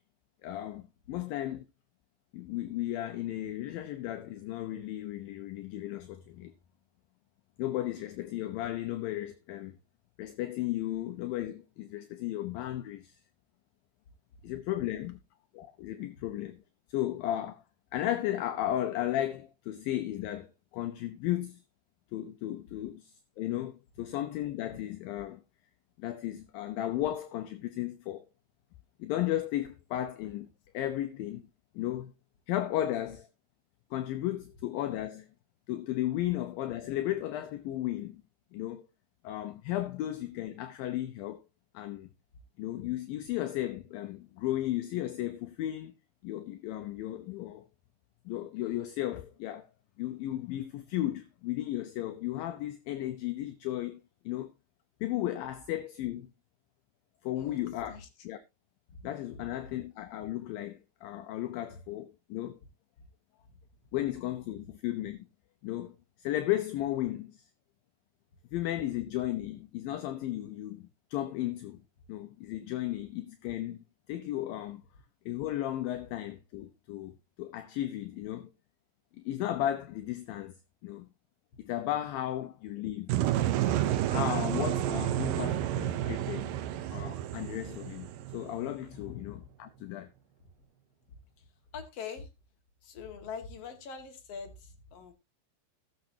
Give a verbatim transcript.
Um, most time we, we are in a relationship that is not really, really, really giving us what we need. Nobody is respecting your value. Nobody is um, respecting you. Nobody is respecting your boundaries. It's a problem. It's a big problem. So uh, another thing I, I, I like to say is that contribute to to to you know to something that is um, that is uh, that worth contributing for. You don't just take part in everything. You know, help others, contribute to others, to, to the win of others, celebrate others people win. You know, um, help those you can actually help, and you know you, you see yourself um, growing. You see yourself fulfilling your um your your your, your yourself. Yeah, you you be fulfilled within yourself. You have this energy, this joy. You know, people will accept you for who you are. Yeah, that is another thing I, I'll look like uh, I'll look at for, you know when it comes to fulfillment. You know, celebrate small wins. Fulfillment is a journey. It's not something you you jump into. No, it's a journey. It can take you um a whole longer time to to to achieve it. You know, it's not about the distance. You know, it's about how you live, how what uh, people uh, and the rest of it. So I would love you to, you know add to that. Okay. So like you've actually said, um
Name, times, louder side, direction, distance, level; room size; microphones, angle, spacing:
voice 1, 0.4-1.6 2.3-6.5 7.6-9.8 10.2-13.2 14.4-15.2 15.5-16.6 16.9-17.6 17.9-21.6 22.1-25.4 26.0-28.3 29.0-30.5 30.7-31.4 31.7-32.1 32.5-33.3 33.9-35.3 35.7-38.2 38.5-38.9 39.2-41.4 41.7-42.1 42.6-45.9 46.2-47.7 48.3-49.7 50.0-54.5 55.0-56.3 57.2-57.9 58.2-58.4 59.0-62.6 63.9-65.3 65.6-67.4 68.5-71.8 72.1-73.8 74.1-74.8 75.3-78.5 79.2-81.1 81.6-83.1 84.1-86.5 86.9-90.1, left 13 dB, 75° left, 2.2 m, -35 dB
voice 2, 57.3-58.1 58.9-59.0 59.6-59.8 91.4-91.5 91.7-92.3 92.8-95.1, left 6 dB, 45° left, 2.5 m, -43 dB
sound 1, 83.1-89.0, right 12 dB, 75° right, 2.0 m, -30 dB
19.0 x 6.7 x 2.8 m
omnidirectional pair, 4.9 m